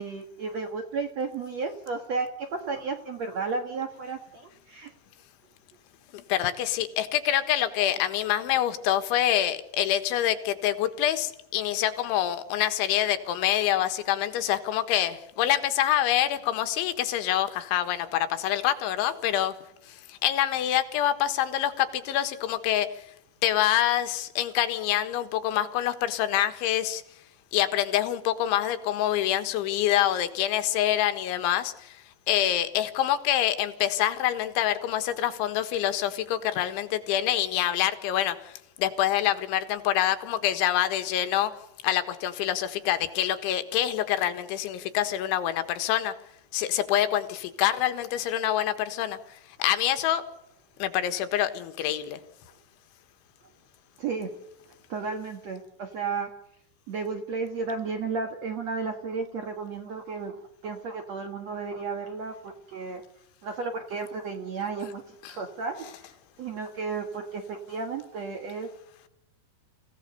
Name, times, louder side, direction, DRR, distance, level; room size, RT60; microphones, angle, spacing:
voice 1, 0.0-4.9 54.0-54.3 54.9-56.3 56.9-63.0 63.4-68.7, right 4 dB, 60° right, 6 dB, 1.8 m, -33 dB
voice 2, 6.1-19.6 19.8-23.1 23.4-27.0 27.5-41.5 41.8-46.1 46.5-50.2 50.8-52.2 65.2-65.4, left 12 dB, 90° left, 10 dB, 3.9 m, -26 dB
29.0 x 17.0 x 6.7 m, 0.81 s
omnidirectional pair, 5.3 m